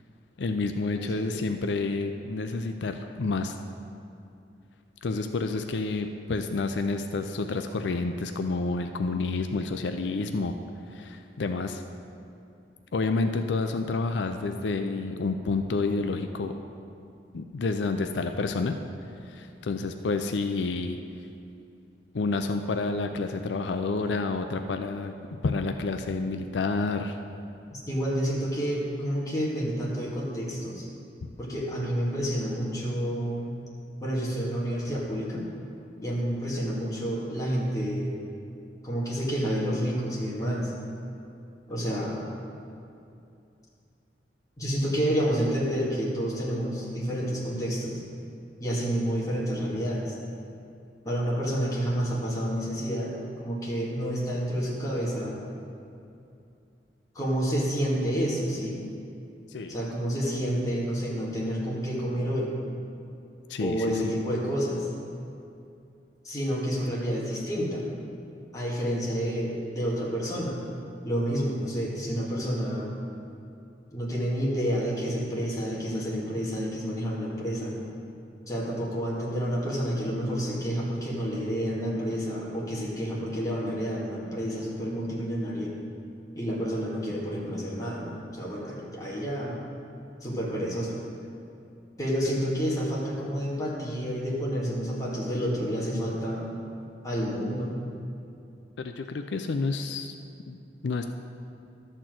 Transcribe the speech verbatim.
El mismo hecho de siempre necesitar más. Entonces por eso es que pues nacen estas otras corrientes como el comunismo, el socialismo, demás. Obviamente todas son trabajadas desde un punto ideológico, desde donde está la persona. Entonces pues si unas son para la clase trabajadora, otra para, para la clase militar. Es que igual yo siento que como que depende tanto de contextos, porque a mí me impresiona mucho, bueno, yo estoy en una universidad pública y a mí me impresiona mucho la gente como que se queja de los ricos y demás. O sea, yo siento que deberíamos entender que todos tenemos diferentes contextos y asimismo diferentes realidades. Para una persona que jamás ha pasado necesidad, como que no está dentro de su cabeza cómo se siente eso, ¿sí? O Sí, sea, cómo se siente, no sé, no tener con qué comer hoy sí, o sí, ese tipo sí. de cosas, sino que su realidad es distinta, a diferencia de, de otra persona. Lo mismo, no sé, si una persona no tiene ni idea de qué es empresa, de qué es hacer empresa, de qué es manejar una empresa, o sea, tampoco va a entender a una persona que a lo mejor se queja porque no le heredan la empresa o que se queja porque le van a heredar una empresa súper multimillonaria y la persona no quiere, por ejemplo, hacer nada. O sea, bueno, ahí ahí ya súper perezoso. Pero siento que esa falta como de empatía y de ponerse en los zapatos del otro le hace falta al mundo. Pero yo creo que eso no es, no es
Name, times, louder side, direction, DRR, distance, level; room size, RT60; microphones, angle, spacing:
voice 1, 0.4-3.5 5.0-10.5 10.9-11.8 12.9-16.5 17.3-18.8 19.3-21.0 22.1-25.1 25.4-27.2 59.5-59.8 63.5-64.1 98.8-100.1 100.5-100.6 100.8-101.1, left 3 dB, 85° left, 7 dB, 0.5 m, -29 dB
voice 2, 0.9-1.4 27.7-30.9 31.4-33.5 34.0-35.4 36.0-38.2 38.8-40.7 41.7-42.2 44.6-48.0 48.6-50.2 51.0-53.1 53.4-55.4 57.1-58.8 59.7-62.5 63.6-64.9 66.2-67.9 68.5-70.6 71.0-72.9 73.9-77.8 78.5-85.7 86.3-89.6 90.2-91.0 92.0-96.5 97.0-97.8, equal, 20° left, -5 dB, 1.9 m, -29 dB
12.0 x 4.4 x 7.6 m, 2.6 s
head